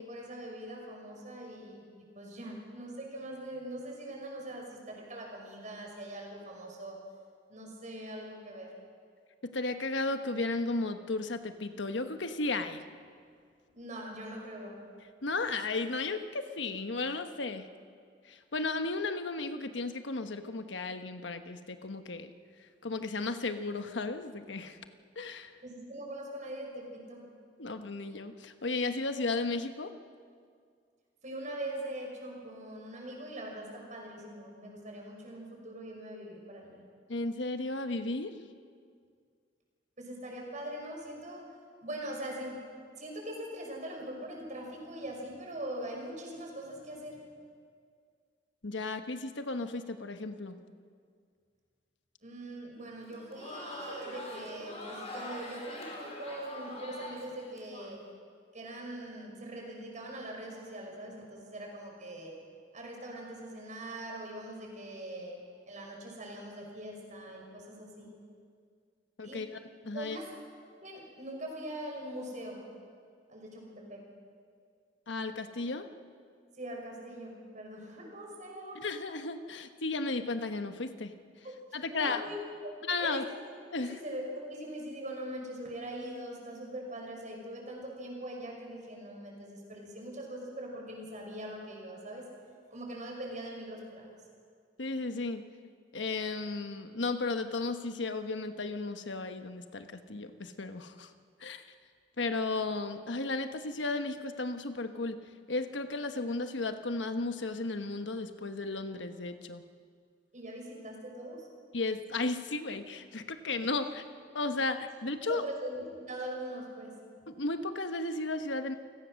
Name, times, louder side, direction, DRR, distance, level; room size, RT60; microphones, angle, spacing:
voice 1, 0.0-7.0 7.5-8.7 13.7-14.8 25.6-27.3 31.2-36.8 40.0-41.5 41.8-42.6 43.0-47.2 52.2-58.0 58.5-62.3 62.7-68.1 69.2-69.5 69.9-70.4 70.8-72.6 73.3-74.0 76.6-78.9 81.4-81.5 81.9-83.4 83.8-92.3 92.7-94.2 110.3-111.5 113.7-113.8 115.2-117.0, right 1 dB, 45° right, 0 dB, 5.9 m, -42 dB
voice 2, 9.5-12.8 15.2-17.7 18.2-22.3 22.8-24.8 25.2-25.5 27.6-29.9 37.1-38.3 48.6-50.6 69.2-69.5 69.8-70.2 75.1-75.9 78.7-81.1 81.7-82.2 82.9-83.2 83.7-84.0 94.8-95.4 95.9-101.1 101.4-101.6 102.2-105.2 105.5-109.6 111.7-114.0 114.3-115.4 117.3-118.7, left 3 dB, 85° left, 8 dB, 1.2 m, -34 dB
Crowd, 53.0-57.9, left 1 dB, 35° left, 4.5 m, -43 dB
29.0 x 17.5 x 6.5 m, 2.1 s
head